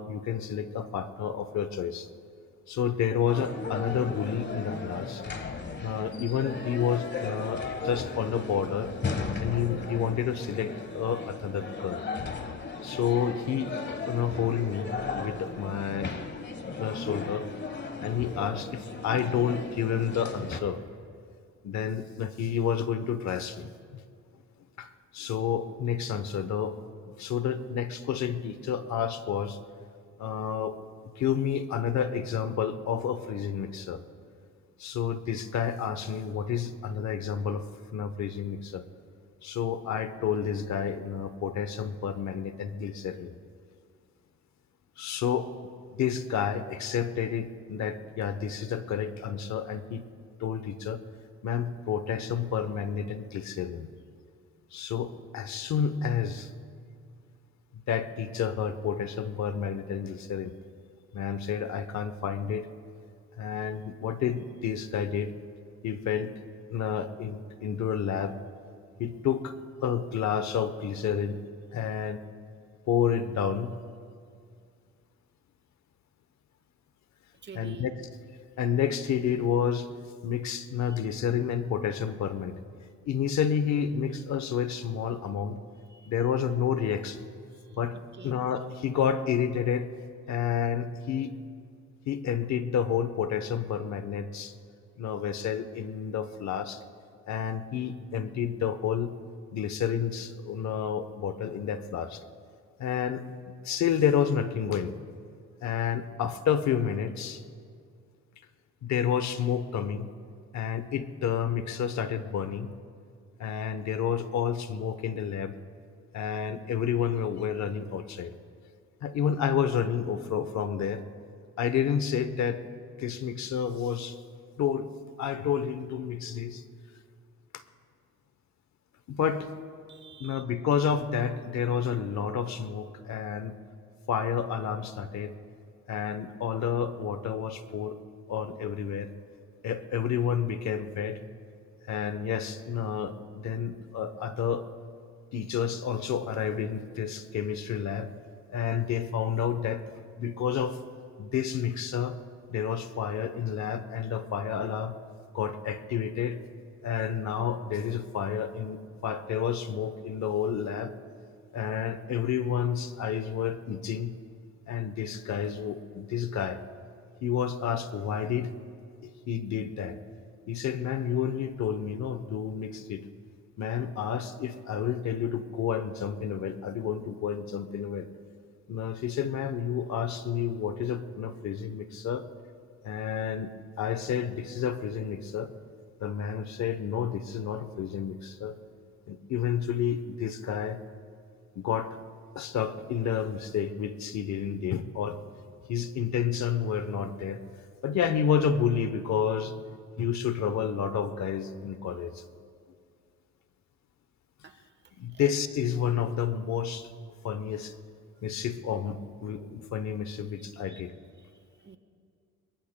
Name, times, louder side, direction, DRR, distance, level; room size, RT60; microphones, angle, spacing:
voice 1, 0.0-2.1 2.7-5.2 5.8-8.9 9.4-12.0 12.8-16.1 16.8-17.5 18.0-20.8 21.6-23.7 24.8-26.8 27.2-29.6 30.2-30.8 31.2-34.0 34.8-37.7 37.9-38.9 39.4-43.3 45.0-45.5 45.9-50.0 50.4-51.0 51.4-53.9 54.7-56.5 57.9-60.6 61.1-62.7 63.4-65.3 65.8-66.3 66.7-68.4 69.0-71.4 71.7-72.2 72.9-73.8 77.6-77.9 78.6-79.9 80.2-82.6 83.1-85.6 86.1-87.2 87.7-88.0 88.2-89.9 90.3-91.4 92.1-94.5 95.0-96.8 97.3-99.2 99.5-102.2 102.8-103.3 103.6-105.0 105.6-107.4 108.8-110.1 110.5-112.7 113.4-115.5 116.1-118.4 119.0-121.0 121.6-122.6 123.0-124.2 124.6-124.9 125.2-126.6 129.1-129.5 130.2-133.5 134.1-135.3 135.9-138.0 138.3-139.1 139.6-141.2 141.9-144.7 145.3-148.1 148.5-149.8 150.2-150.8 151.2-152.2 152.5-155.0 155.3-156.4 156.8-160.9 161.5-164.2 164.7-166.6 167.2-168.5 169.0-170.0 170.5-173.0 173.6-178.1 178.7-182.3 182.8-183.5 183.8-185.5 186.0-188.6 189.1-190.8 191.6-192.0 192.3-195.2 195.7-197.4 197.8-199.5 200.0-202.2 205.0-206.9 207.2-207.7 208.2-210.9, left 8 dB, 65° left, 12 dB, 0.9 m, -30 dB
sound 1, 3.3-20.6, left 4 dB, 35° left, 1.2 m, -36 dB
voice 2, 77.3-77.9 80.8-81.0 83.0-83.2 85.8-86.1 87.5-88.4 129.9-130.4 204.4-204.7 205.1-205.3 210.4-210.8 211.2-211.8, right 5 dB, 35° right, 9 dB, 1.1 m, -50 dB
24.0 x 22.0 x 2.2 m, 2.2 s
cardioid pair, 90°, 30 cm